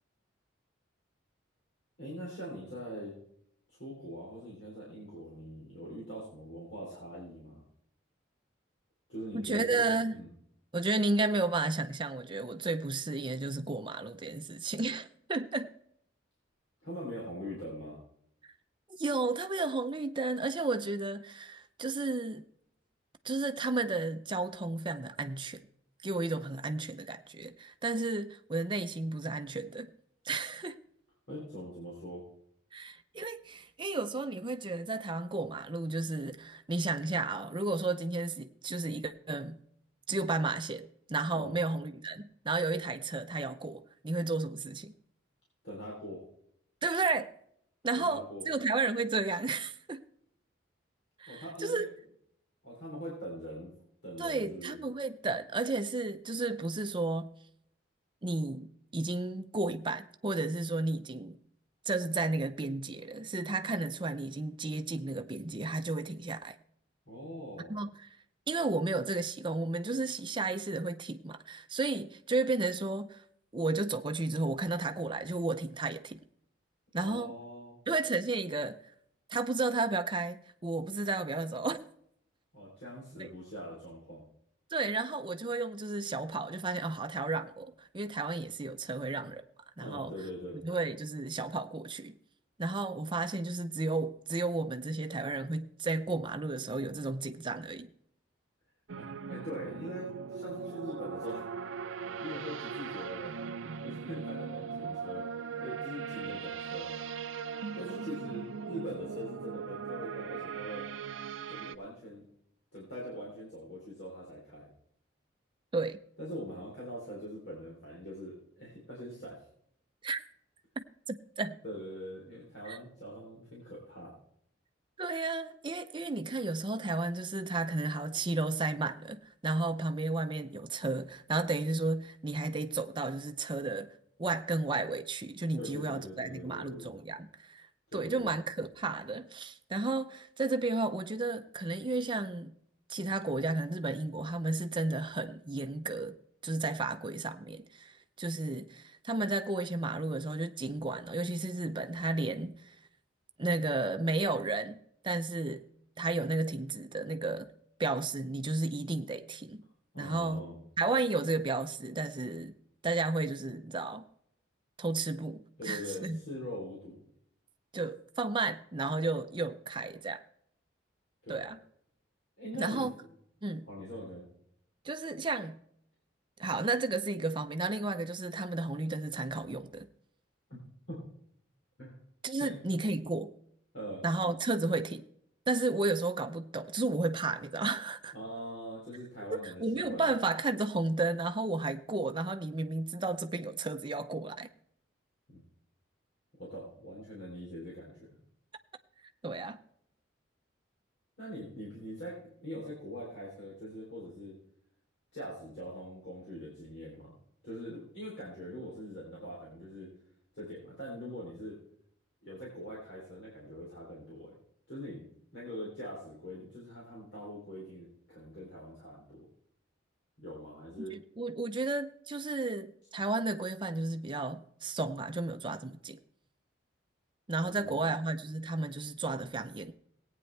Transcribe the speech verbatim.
诶，那像你在出国啊，或是你现在在英国，你有遇到什么文化差异吗？就是你我觉得，觉得，嗯，我觉得你应该没有办法想象，我觉得我最不适应的就是过马路这件事情。他们没有红绿灯吗？有，他们有红绿灯，而且我觉得就是就是他们的交通非常的安全，给我一种很安全的感觉。但是我的内心不是安全的，哎，怎么怎么说？因为有时候你会觉得在台湾过马路，就是你想一下哦，如果说今天是就是一个嗯只有斑马线，然后没有嗯，红绿灯，然后有一台车它要过，你会做什么事情？等他过，对不对？然等他后只有过。台湾人会这样，哦，他因为就是哦，他们会等人，等人是对他们不是？会等，而且是就是不是说你已经过一半，或者是说你已经这是在那个边界了，是他看得出来你已经接近那个边界，他就会停下来。哦，因为我没有这个习惯，我们就是习下意识的会停嘛，所以就会变成说，我就走过去之后，我看到他过来，就我停，他也停，然后哦，就会呈现一个他不知道他要不要开，我不知道要不要走。哦，僵持不下的状况。对，然后我就会用就是小跑，就发现哦，好，他要让我，因为台湾也是有车会让人嘛，然嗯，后对对对。我就会就是小跑过去，然后我发现就是只有只有我们这些台湾人会在过马路的时候有这种紧张而已。哎哎，对，因为上次去日本的时候，我也会不自觉的，就是在那边停车，哎，就是停着等车。但是其实日本的车是真的跟台湾一样，而且它会整个完全等大家完全走过去之后它才开。对，但是我们好像看到车，就是本能反应就是哎要先闪。对对对，因为台湾交通偏可怕。对呀，因为因为你看，有时候台湾就是它可能好七楼塞满了，然后旁边外面有车，然后等于是说你还得走到就是车的外更外围去，就你几乎要走对对对对对对在那个马路对对中央，对，就蛮对。可怕的。然后在这边的话，我觉得可能因为像其他国家，可能日本、英国，他们是真的很严格，就是在法规上面，就是他们在过一些马路的时候，就尽管哦，尤其是日本，他连那个没有人，但是他有那个停止的那个标识，你就是一定得停。然后哦，台湾也有这个标识，但是大家会就是你知道偷吃步，对对对，视若无睹。就放慢，然后就又开这样。对对。啊，哎，那然后你，嗯，好，你说你说。就是像好，那这个是一个方面，那另外一个就是他们的红绿灯是参考用的，就是你可以过，然呃后车子会停，但是我有时候搞不懂，就是我会怕，你知道。啊，这是台湾人的我没有办习惯。法看着红灯，然后我还过，然后你明明知道这边有车子要过来。嗯，我懂，完全能理解这感觉。对啊，那你你你在你有在国外开车，就是或者是驾驶交通工具的经验吗？就是因为感觉如果是人的话，可能就是这点嘛。但如果你是有在国外开车，那感觉会差更多哎。就是你那个驾驶规定，就是他他们道路规定，可能跟台湾差很多，有吗？还是我我觉得就是台湾的规范就是比较松啊，就没有抓这么紧。然后在国外的哦话，就是他们就是抓的非常严。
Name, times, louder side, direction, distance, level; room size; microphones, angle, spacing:
voice 1, 2.0-3.1 3.7-7.6 9.1-10.3 16.8-18.0 31.3-32.2 41.3-41.5 45.6-46.2 47.9-48.4 51.3-51.9 52.6-53.7 54.0-54.8 67.0-67.7 76.9-77.8 82.5-84.2 89.8-90.6 98.9-101.5 102.0-103.3 103.8-105.3 105.6-106.9 107.7-110.8 111.5-112.2 112.7-114.7 116.2-119.5 121.6-124.1 135.6-136.9 137.9-138.3 159.9-160.6 165.6-167.0 171.2-171.4 172.4-172.9 173.6-174.3 180.5-180.6 180.9-181.0 181.8-182.0 182.4-182.6 183.7-184.0 188.1-190.0 195.3-195.4 196.4-198.2 201.2-204.3 205.1-207.1 207.4-209.9 210.3-211.6 212.2-214.4 214.7-215.1 215.3-219.3 220.2-220.9 227.4-228.0, equal, 65° left, 3.3 m, -43 dB
voice 2, 9.3-10.2 10.7-15.7 18.4-18.5 18.9-22.4 23.2-25.6 26.0-29.9 30.2-30.8 32.7-39.6 40.1-44.9 46.8-47.3 47.8-50.0 51.2-51.9 54.2-57.3 58.2-61.4 61.9-66.6 67.7-67.9 68.5-73.2 73.5-76.2 76.9-77.3 77.9-78.8 79.3-81.9 83.2-83.3 84.7-89.4 89.8-90.1 90.6-92.2 92.6-97.9 115.7-116.0 120.0-120.2 120.8-121.6 122.7-122.8 125.0-137.7 137.9-142.6 142.9-146.2 146.4-147.9 148.2-152.8 153.4-155.6 156.0-157.5 157.8-159.6 160.0-160.5 160.8-162.5 162.8-164.1 164.8-166.2 167.7-170.2 171.3-171.6 172.5-172.9 173.4-173.7 174.8-175.6 176.4-179.9 182.2-183.3 184.0-185.0 185.5-188.1 189.4-194.5 199.2-199.6 220.9-226.0 227.3-229.7, right 3 dB, 25° right, 0.6 m, -33 dB
guitar overthesea, 98.9-111.7, right 6 dB, 90° right, 0.5 m, -39 dB
18.0 x 9.1 x 3.3 m
head